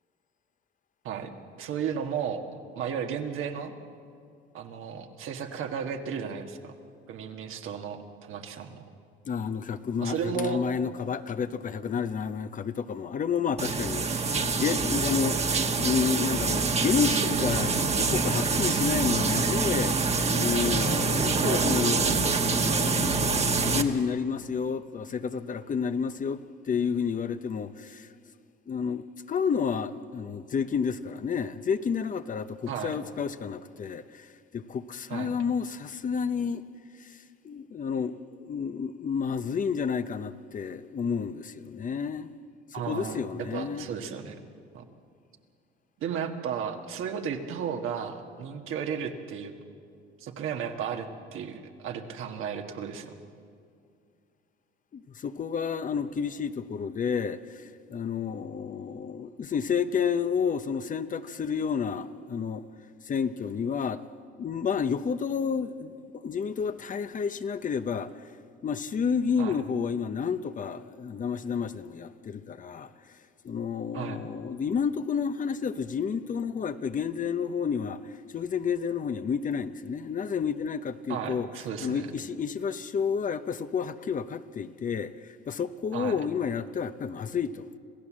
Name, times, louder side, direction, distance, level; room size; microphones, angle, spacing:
voice 1, 1.0-2.4 2.8-3.7 4.5-6.7 7.1-8.8 10.0-10.6 14.7-14.8 21.4-21.7 32.7-33.0 35.1-35.3 42.7-44.4 44.7-44.8 46.0-49.5 50.2-53.2 69.4-69.6 73.9-74.3 81.1-82.1 85.9-86.2, right 7 dB, 75° right, 1.7 m, -34 dB
voice 2, 9.3-26.4 26.7-28.1 28.7-36.6 37.0-42.3 42.9-43.9 54.9-62.6 63.0-64.1 64.4-68.3 68.6-72.9 73.4-81.5 81.8-87.6, left 6 dB, 40° left, 0.7 m, -30 dB
Shower from outside door, 13.6-23.8, right 4 dB, 30° right, 1.3 m, -25 dB
26.5 x 16.0 x 7.5 m
cardioid pair, 105°, 21 cm